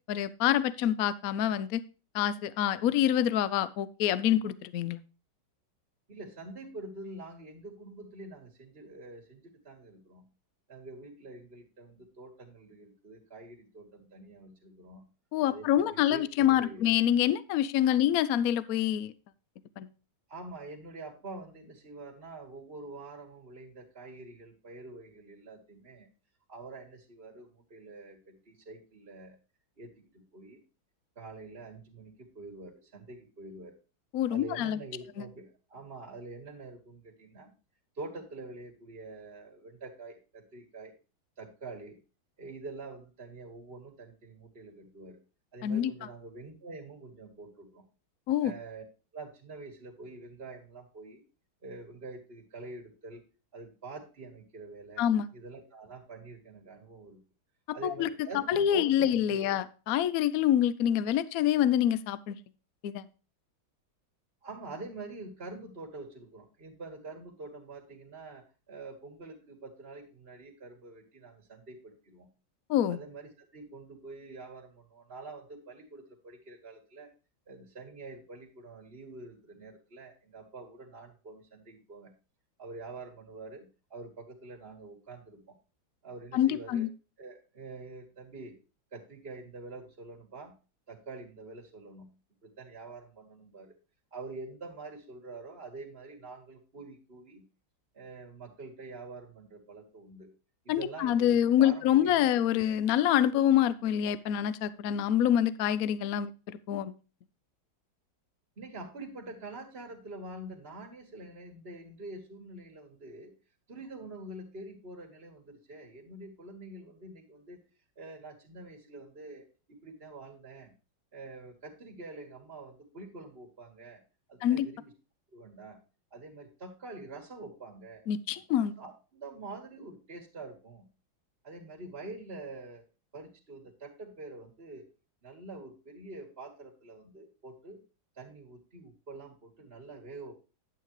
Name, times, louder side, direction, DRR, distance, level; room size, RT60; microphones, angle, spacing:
voice 1, 0.1-1.8 2.1-5.0 15.3-19.1 19.8-19.9 34.1-34.8 45.6-45.9 48.3-48.5 55.0-55.3 57.8-58.1 58.3-62.4 62.8-63.0 72.7-73.0 86.3-86.9 100.7-106.9 124.4-124.7 128.1-128.7, left 11 dB, 80° left, 16 dB, 0.8 m, -26 dB
voice 2, 6.1-10.2 10.7-15.0 15.4-16.9 17.9-18.0 20.3-26.1 26.5-29.4 29.8-30.6 31.2-33.7 34.3-37.5 38.0-40.9 41.4-42.0 42.4-45.2 45.5-47.8 48.4-48.8 49.1-51.2 51.6-53.2 53.5-55.0 55.3-57.2 57.7-59.6 64.4-72.3 72.9-77.1 77.5-82.1 82.6-85.5 86.0-86.9 87.2-88.5 88.9-90.5 90.9-92.1 92.4-93.7 94.1-97.4 97.9-100.3 100.6-102.4 108.6-113.3 113.7-117.6 118.0-120.7 121.1-124.0 124.3-124.9 125.3-125.8 126.1-128.0 128.8-130.9 131.4-132.8 133.1-134.9 135.2-137.8 138.2-140.3, right 3 dB, 30° right, 0 dB, 1.8 m, -46 dB
9.9 x 8.5 x 3.1 m, 0.33 s
omnidirectional pair, 2.2 m